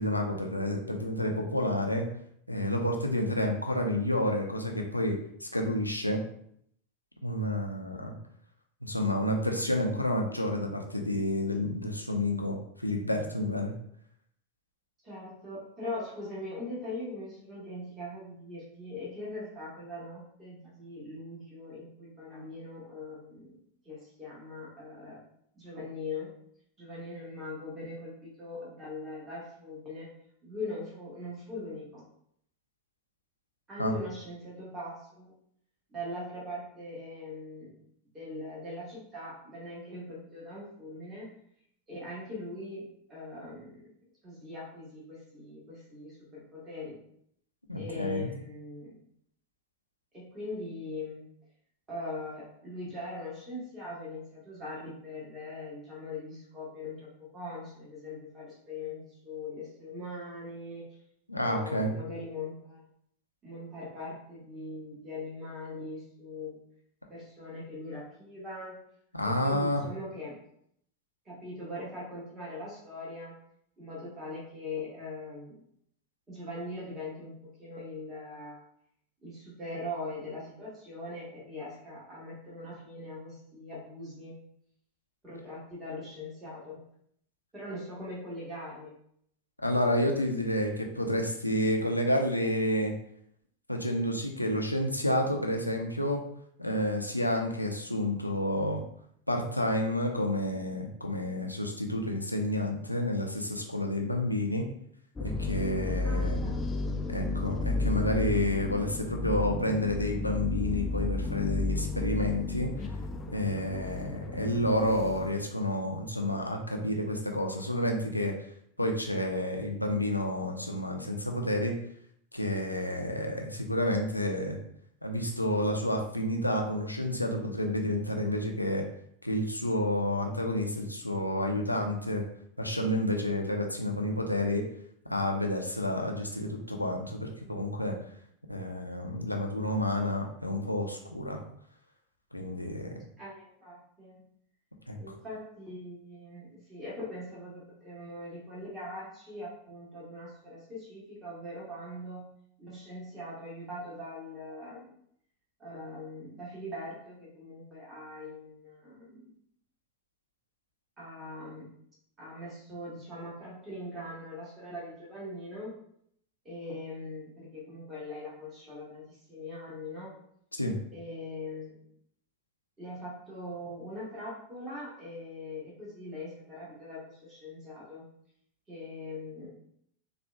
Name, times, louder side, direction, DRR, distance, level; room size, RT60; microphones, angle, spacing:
voice 1, 0.0-2.1 2.5-6.2 7.2-8.1 8.8-13.7 33.8-33.9 47.7-48.3 61.3-61.9 69.1-69.8 89.6-92.9 93.7-96.2 96.6-98.8 99.3-104.7 105.2-106.4 107.1-112.7 113.3-118.3 118.8-121.7 122.3-124.6 125.0-128.9 129.2-132.2 132.6-134.7 135.1-138.0 138.5-141.4 142.3-142.9 144.9-145.0 170.6-170.8, left 1 dB, 85° left, 2 dB, 0.5 m, -30 dB
voice 2, 15.0-25.2 25.5-26.4 26.8-30.1 30.4-32.0 33.7-35.4 35.9-37.8 38.1-41.3 41.9-43.9 44.2-47.0 47.7-49.0 50.1-51.2 51.9-60.8 61.4-62.8 63.4-66.6 67.1-68.8 69.2-70.4 71.2-73.3 73.8-75.6 76.3-78.6 79.2-84.4 85.2-86.8 87.5-89.0 106.0-107.0 143.2-144.3 145.0-152.3 152.6-154.9 155.6-159.4 161.0-161.7 162.2-165.7 166.4-170.1 170.9-171.8 172.8-178.0 178.7-179.6, left 2 dB, 20° right, -6 dB, 1.3 m, -41 dB
sound 1, 105.2-115.3, left 2 dB, 15° left, 0.3 m, -33 dB
4.2 x 2.4 x 2.2 m, 0.68 s
figure-of-eight pair, 90°, 0 cm